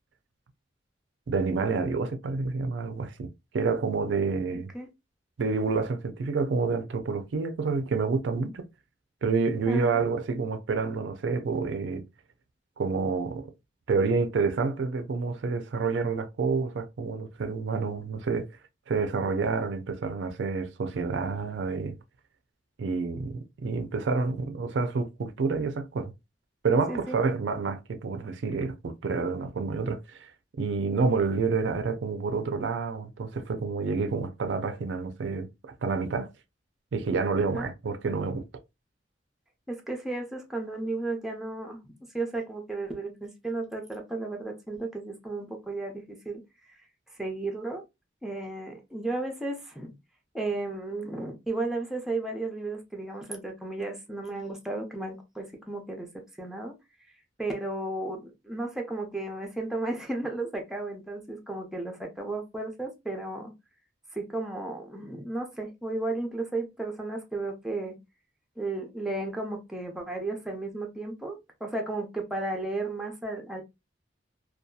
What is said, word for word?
de animales a dioses, parece que se llama algo así, que era como de, ¿Qué? de divulgación científica, como de antropología, cosas que me gustan mucho, pero yo, yo iba Ah, algo así como esperando, no sé, pues, eh, como teorías interesantes de cómo se desarrollaron las cosas, cómo los seres humanos, no sé, se desarrollaron, empezaron a hacer sociedades y, y empezaron, o sea, sus culturas y esas cosas. Pero más sí, por sí. saber, más, más que por decir eh, cultura de una forma y otra. Y no, por el libro era, era como por otro lado, entonces fue como llegué como hasta la página, no sé, hasta la mitad. Y dije, ya no leo más No. porque no me gustó. Es que sí, eso es cuando un libro ya no, sí, o sea, como que desde el principio no te atrapa, la verdad siento que sí es como un poco ya difícil seguirlo. Eh, yo a veces, em, igual a veces hay varios libros que digamos, entre comillas, no me han gustado, que me han pues sí como que decepcionado, pero no sé, como que me siento mal si no los acabo, entonces como que los acabo a fuerzas, pero sí como, no sé, o igual incluso hay personas que veo que l- leen como que varios al mismo tiempo, o sea, como que para leer más al, al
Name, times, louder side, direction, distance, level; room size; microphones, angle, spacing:
voice 1, 1.3-3.3 3.5-4.7 5.4-8.7 9.2-12.0 12.8-13.5 13.9-18.5 18.9-21.9 22.8-26.1 26.6-30.3 30.6-36.3 36.9-38.4, right 4 dB, 75° right, 0.4 m, -28 dB
voice 2, 4.5-4.9 9.7-10.0 26.9-27.2 37.5-37.7 39.7-41.8 42.1-46.4 47.2-47.8 48.2-49.9 50.3-56.1 56.4-56.7 57.4-63.5 64.1-68.0 68.6-73.6, right 2 dB, ahead, 0.6 m, -34 dB
2.7 x 2.3 x 2.3 m
head